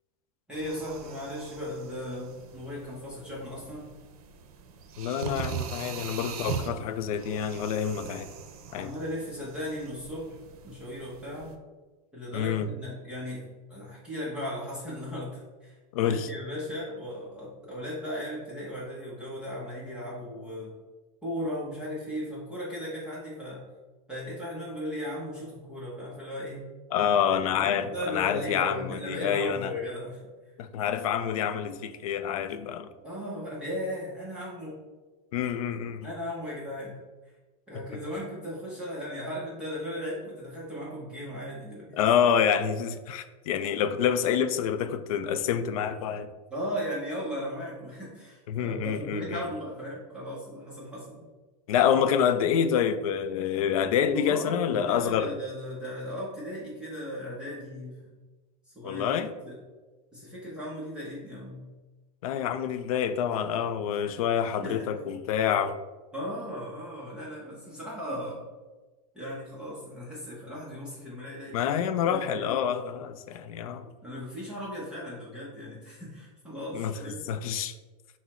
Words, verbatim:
ايه يا صاحبي، معلش بقى الموبايل كان فاصل شحن اصلا. لا لا يا عم عادي، انا برضه توقعت حاجه زي دي يعني، ولا يهمك عادي. عادي. عمال الف صدقني من الصبح مشاوير وبتاع، لدرجه امم ان يعني احكي لك بقى على اللي حصل النهارده. قول جاي لي. يا باشا و- اولاد بقى عيال ابتدائي واعدادي والجو ده عمالين يلعبوا كوره ومش عارف ايه، فالكوره كده جت عندي ف فلقيت واحد منهم بيقول لي يا عم شوط الكوره، فاهم فاللي هو ايه. اه انا عارف، انا عارف يا ايوه عمو دي، ايوه ايوه عمو يا انا جدع. عارف عمو دي عملت فيك ايه، انا عارف اه. اه ياه انا عمو، امم انا عمو يا جدعان. كان زمان كنت هخش يعني، عارف انت لولا العيب كنت دخلت معاكم الجيم عادي يعني. اه يعني يعني لو كنت لابس اي لبس غير ده كنت قسمت معاك عادي. اه يعني يلا انا معاكم. ف- فبقيت عمو بقى، فاهم خلاص اللي حصل حصل. لا هما كانوا قد ايه طيب؟ آه، اعدادي كده سنه ولا لا ده اصغر؟ ده ده ده اه ابتدائي كده اعدادي صغيرين والله. بس. بس فكرة عمو دي ضايقتني اه. لا يا عم دي اتضايق طبعا اه، وشويه حضرتك وبتاع. اه اه لا لا بس بصراحة يعني خلاص انا احس الواحد بيبص في المراية يلاقي فيه ما هي حاجات مراحل كده. اه آه، خلاص يعني اه. انا في شعر ابيض فعلا ده بجد يعني. ما خلاص يعني. تهزرش.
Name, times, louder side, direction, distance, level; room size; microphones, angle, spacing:
voice 1, 0.5-3.9 8.8-10.3 10.6-11.5 12.1-13.4 13.7-20.7 21.2-23.6 24.1-26.7 27.0-30.5 33.0-34.8 36.0-37.0 37.7-42.0 46.5-51.2 54.1-58.1 58.7-59.6 60.1-61.7 64.6-64.9 66.1-68.4 69.1-71.8 72.1-72.6 74.0-77.2, equal, 5° right, 0.6 m, -37 dB
sound 1, 0.5-11.6, right 6 dB, 70° right, 0.6 m, -41 dB
voice 2, 5.0-8.3 8.7-8.9 12.3-12.7 15.9-16.3 26.9-29.7 30.6-32.9 35.3-36.1 41.9-46.3 48.5-49.5 51.7-55.3 58.8-59.3 62.2-65.8 71.5-73.9 76.7-76.9 77.3-77.7, left 8 dB, 70° left, 0.4 m, -27 dB
6.0 x 2.0 x 4.1 m
supercardioid pair, 180°, 19 cm